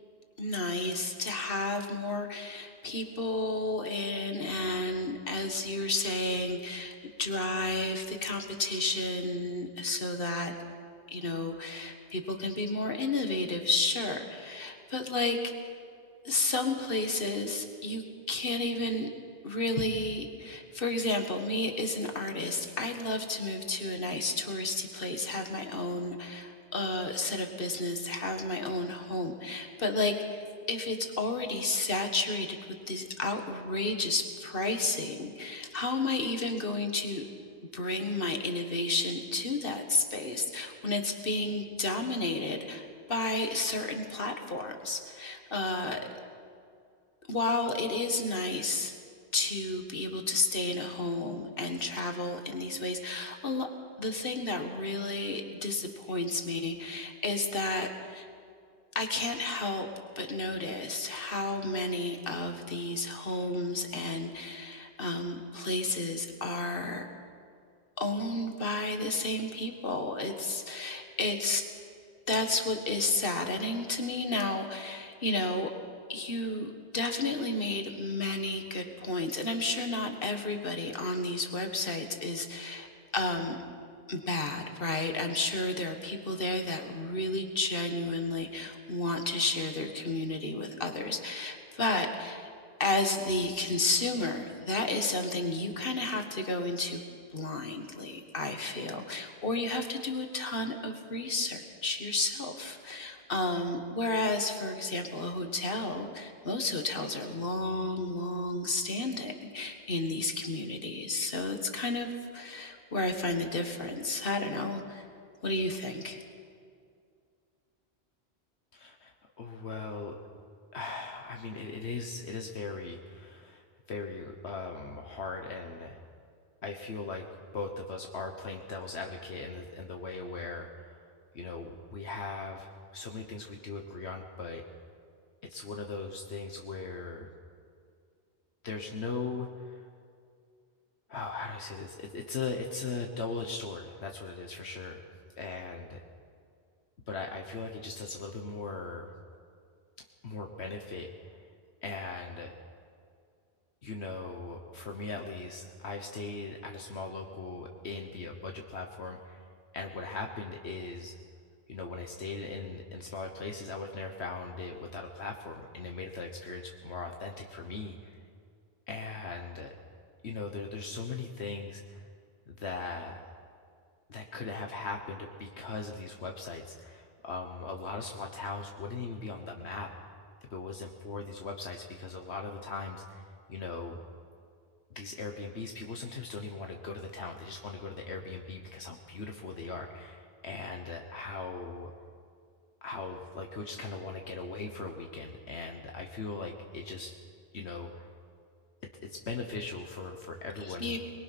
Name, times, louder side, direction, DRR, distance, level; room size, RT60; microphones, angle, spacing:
voice 1, 0.4-10.5 11.1-15.5 16.2-19.1 19.4-32.6 32.9-37.3 37.7-46.0 47.3-48.9 49.3-53.7 54.0-58.3 59.0-59.9 60.2-67.1 68.0-71.6 72.3-75.7 76.1-82.9 83.1-83.6 84.1-92.5 92.8-97.0 97.3-115.1 115.4-116.2 200.6-201.0, left 2 dB, 55° left, 5 dB, 1.9 m, -32 dB
voice 2, 118.7-120.2 120.7-126.0 126.6-127.3 127.5-131.0 131.3-134.6 135.4-137.3 138.6-139.9 141.1-145.0 145.4-146.0 147.1-149.1 150.2-151.5 151.8-152.5 153.8-159.5 159.7-161.2 161.7-168.2 168.9-169.7 170.2-172.1 172.5-173.2 174.1-179.9 180.5-184.0 184.9-191.9 192.8-197.1 197.5-198.1 198.8-201.0, left 4 dB, 80° left, 3 dB, 1.4 m, -39 dB
23.5 x 21.0 x 5.9 m, 2.3 s
omnidirectional pair, 1.1 m